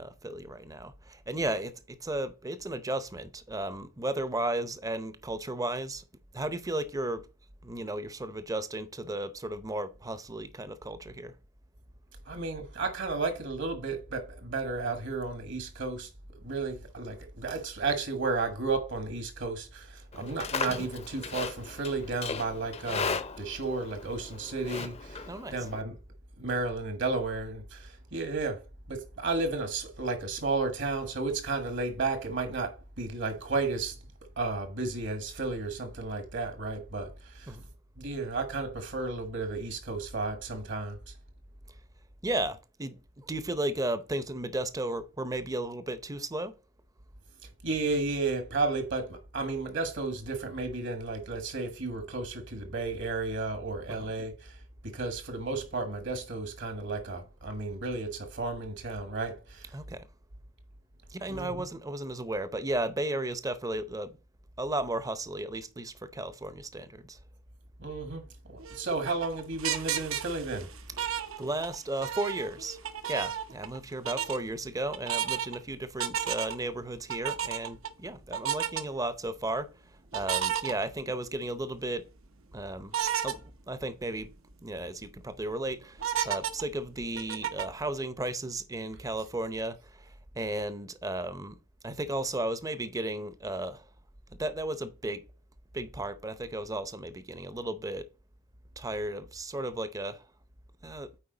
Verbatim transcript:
uh, Philly right now. And yeah, it's it's a it's an adjustment, um, weather-wise and culture-wise. How do you feel like you're, you know, you're sort of adjusting to the sort of more hustly kind of culture here? I mean, I kind of like it a little bit better out here on the East Coast. Really, like that's actually where I grew up, on the East Coast. I'm not not even too far from Philly, down by like uh, the shore, like Ocean City, oh, nice. Down by Maryland and Delaware. Yeah, yeah. But I live in a like a smaller town, so it's kind of laid back. It might not be like quite as uh, busy as Philly or something like that, right? But yeah, I kind of prefer a little bit of the East Coast vibe sometimes. Yeah. It, do you feel like uh, things in Modesto were, were maybe a little bit too slow? Yeah, yeah, probably. But I mean, Modesto is different maybe than, like, let's say if you were closer to the Bay Area or L A, because for the most part, Modesto is kind of like a, I mean, really it's a farming town, right? Okay. Yeah, I know, I wasn't I wasn't as aware, but yeah, Bay Area is definitely a, a lot more hustly, at least at least for California standards. Mm-hmm. So how long have you been living in Philly then? The last uh, four years. Yeah, I moved here about four years ago, and I've lived in a few different uh, neighborhoods here, and yeah, I'm liking it a lot so far. Um, yeah, I think I was getting a little bit, um, I think maybe, yeah, as you could probably relate, uh, sick of the uh, housing prices in California, and um, I think also I was maybe getting, uh, that, that was a big, big part, but I think I was also maybe getting a little bit tired of sort of like a, uh,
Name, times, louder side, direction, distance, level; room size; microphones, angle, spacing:
voice 1, 0.0-6.0 6.3-7.3 7.6-11.3 25.3-25.7 37.5-37.6 42.2-46.6 53.9-54.1 59.7-60.1 61.1-64.1 64.6-67.2 71.0-72.8 73.1-79.7 80.1-82.1 82.5-83.0 83.2-84.3 84.6-91.6 91.8-93.9 94.3-95.2 95.7-98.1 98.8-100.3 100.8-101.1, right 1 dB, 15° right, 0.6 m, -34 dB
voice 2, 12.2-16.1 16.4-26.0 26.4-28.6 28.9-34.0 34.4-37.6 38.0-41.1 47.4-59.7 61.3-61.6 67.8-68.2 68.5-70.7, right 3 dB, 60° right, 1.6 m, -33 dB
Livestock farm animals working animals, 20.1-25.8, left 5 dB, 30° left, 0.6 m, -37 dB
sound 1, 68.6-71.8 72.0-73.8 74.0-74.4 74.9-75.6 76.0-76.7 77.1-77.9 78.3-78.8 80.1-81.3 81.8-81.9 82.9-83.4 83.8-83.9 84.2-84.3 84.8-85.2 86.0-87.8, right 9 dB, 80° right, 1.0 m, -32 dB
8.7 x 4.6 x 3.9 m
head